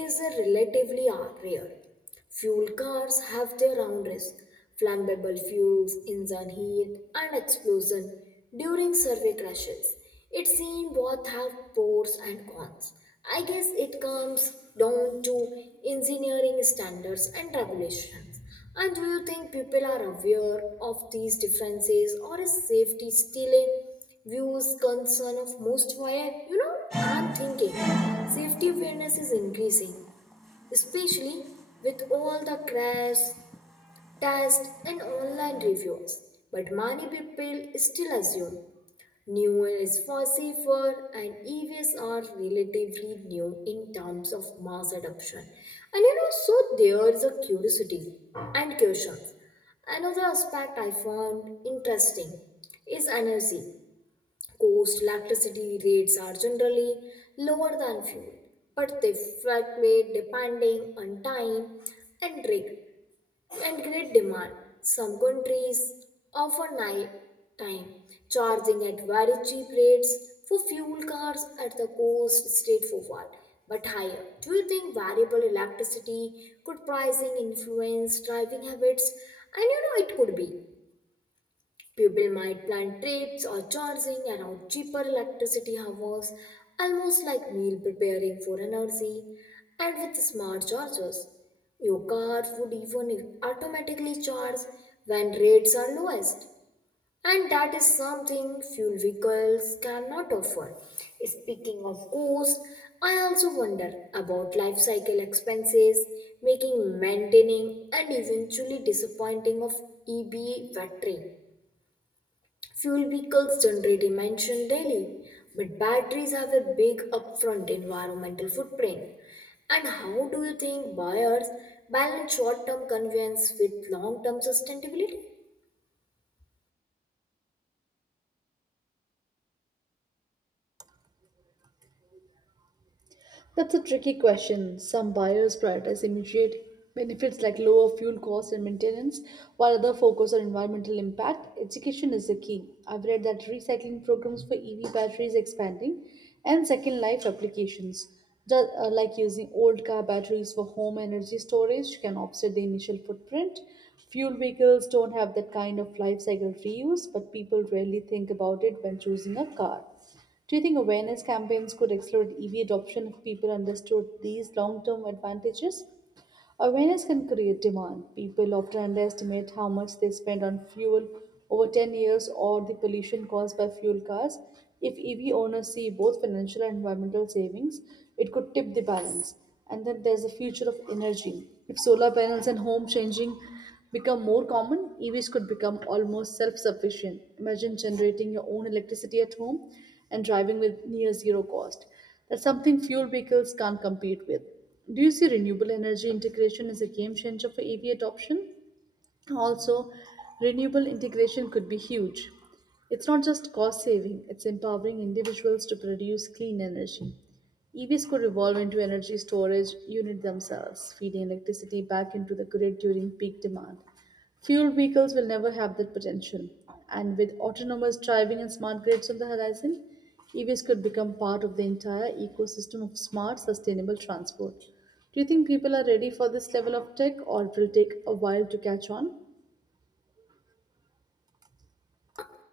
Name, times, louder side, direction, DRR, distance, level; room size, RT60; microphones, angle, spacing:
voice 1, 0.0-1.7 2.4-4.3 4.8-8.1 8.5-9.8 10.3-12.7 13.2-15.5 15.8-23.7 24.2-27.8 28.3-30.0 30.7-31.4 31.8-33.3 34.2-34.6 34.8-36.2 36.5-38.6 39.3-48.0 48.3-49.2 49.9-52.3 52.9-53.7 54.6-58.3 58.8-62.0 62.2-62.7 63.5-64.5 64.9-65.8 66.3-67.1 67.6-67.9 68.3-70.2 70.5-73.3 73.7-80.5 82.0-91.2 91.8-94.6 95.1-96.3 97.2-100.7 101.0-109.8 110.1-111.2 112.8-125.2 232.2-232.3, left 2 dB, 25° left, 5 dB, 2.5 m, -27 dB
sound 1, 26.9-30.3 30.6-31.2 31.9-32.3 32.9-33.6 33.9-34.2 34.6-35.7, equal, ahead, 1.6 m, -33 dB
voice 2, 133.2-136.6 137.0-148.1 148.5-153.5 153.8-159.8 160.5-165.8 166.6-171.1 171.5-174.4 174.8-177.8 178.2-179.3 179.7-189.6 190.1-191.8 192.3-194.4 194.9-198.5 199.3-202.3 202.9-207.1 207.7-213.8 214.4-219.8 220.3-224.5 225.1-229.1, right 4 dB, 25° right, 14 dB, 0.7 m, -27 dB
26.0 x 24.0 x 5.6 m, 0.92 s
wide cardioid pair, 130°, 17 cm